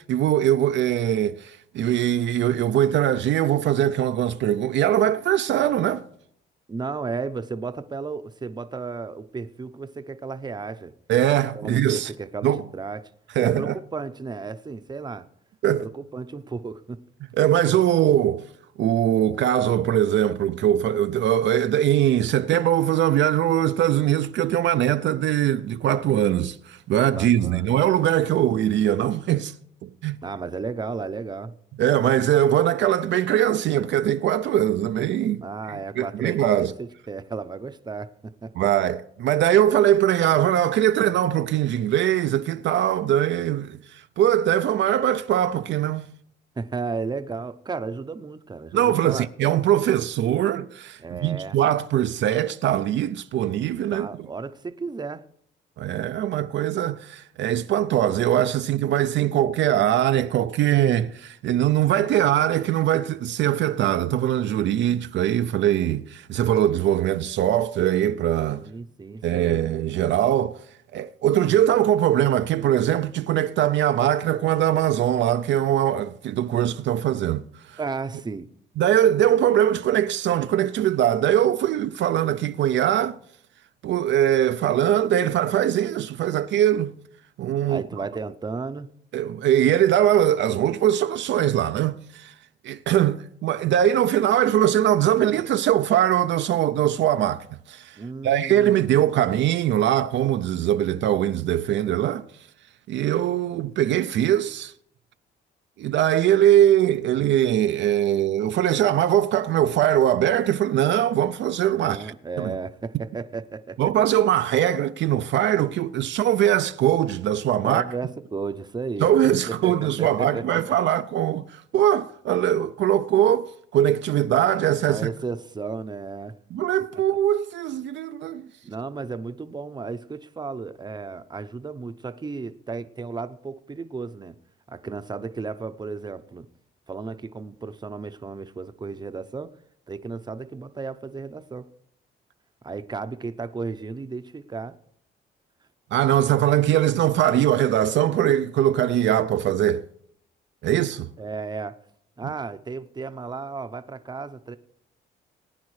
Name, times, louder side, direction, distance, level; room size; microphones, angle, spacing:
voice 1, 0.1-6.1 11.1-12.1 12.4-12.6 13.4-13.7 15.6-15.8 17.4-18.5 18.8-29.5 29.8-30.2 31.8-36.7 38.6-46.1 48.7-54.1 55.8-68.6 69.2-70.6 70.9-77.5 78.8-83.2 83.8-86.9 87.4-87.8 89.1-92.3 92.6-98.0 98.2-102.2 102.9-104.7 105.8-112.1 112.4-112.5 113.8-117.8 119.0-125.1 126.5-128.5 145.9-149.9 150.6-151.1, right 11 dB, 65° right, 0.5 m, -21 dB
voice 2, 6.7-10.9 11.5-13.1 13.4-15.3 15.7-17.0 27.1-27.7 30.2-31.5 35.4-38.7 46.6-49.3 51.0-51.6 53.9-55.2 68.5-69.6 77.8-78.5 87.7-88.9 98.0-98.9 111.7-113.9 117.6-119.1 119.5-120.6 124.8-126.3 128.6-134.4 134.7-136.5 136.9-139.6 139.9-141.7 142.6-144.8 151.2-151.8 152.2-154.6, right 4 dB, 20° right, 0.6 m, -34 dB
19.0 x 9.4 x 3.2 m
cardioid pair, 90°, 20 cm